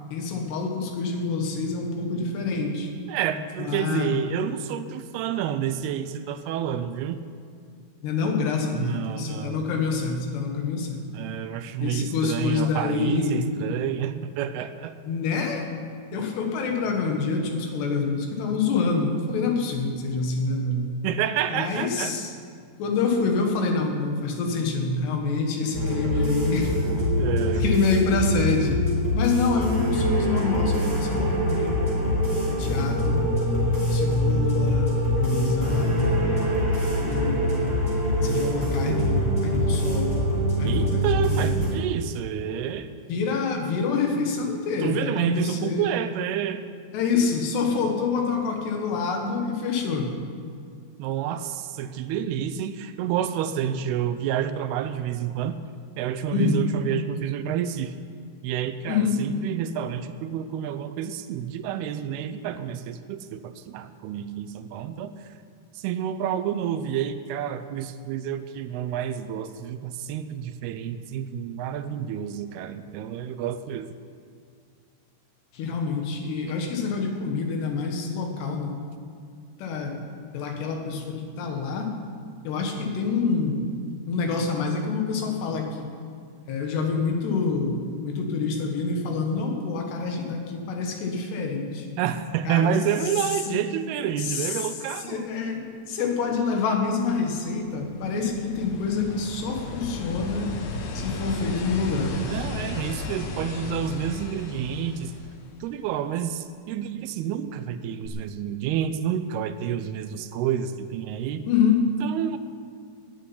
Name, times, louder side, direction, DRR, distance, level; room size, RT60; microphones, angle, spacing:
voice 1, 0.1-2.9 3.6-4.2 8.0-11.0 11.8-13.5 15.1-15.7 16.1-20.9 21.5-22.3 22.8-26.7 27.5-28.8 29.1-32.0 32.5-33.3 33.9-36.7 37.0-37.8 38.2-41.6 43.1-45.9 46.9-50.1 56.3-56.7 58.9-59.2 75.5-78.7 79.6-80.0 80.3-81.9 82.5-83.6 84.1-85.9 86.5-91.9 92.5-92.7 93.5-93.6 94.2-94.7 95.0-100.5 101.0-102.2 111.5-111.9, left 4 dB, 90° left, 3 dB, 3.8 m, -27 dB
voice 2, 3.1-7.3 8.7-9.6 11.1-14.9 21.0-22.2 27.2-27.7 40.6-42.9 44.8-46.6 51.0-55.6 56.0-57.9 58.4-65.3 65.7-73.9 92.0-95.3 102.2-105.1 105.6-111.5 112.0-112.4, right 9 dB, 80° right, 11 dB, 2.6 m, -29 dB
sound 1, 25.7-41.7, equal, 15° left, 4.6 m, -24 dB
Static Surf, 97.4-105.9 108.0-108.1, left 4 dB, 75° left, 1.5 m, -35 dB
12.5 x 8.5 x 9.7 m, 2.2 s
omnidirectional pair, 4.7 m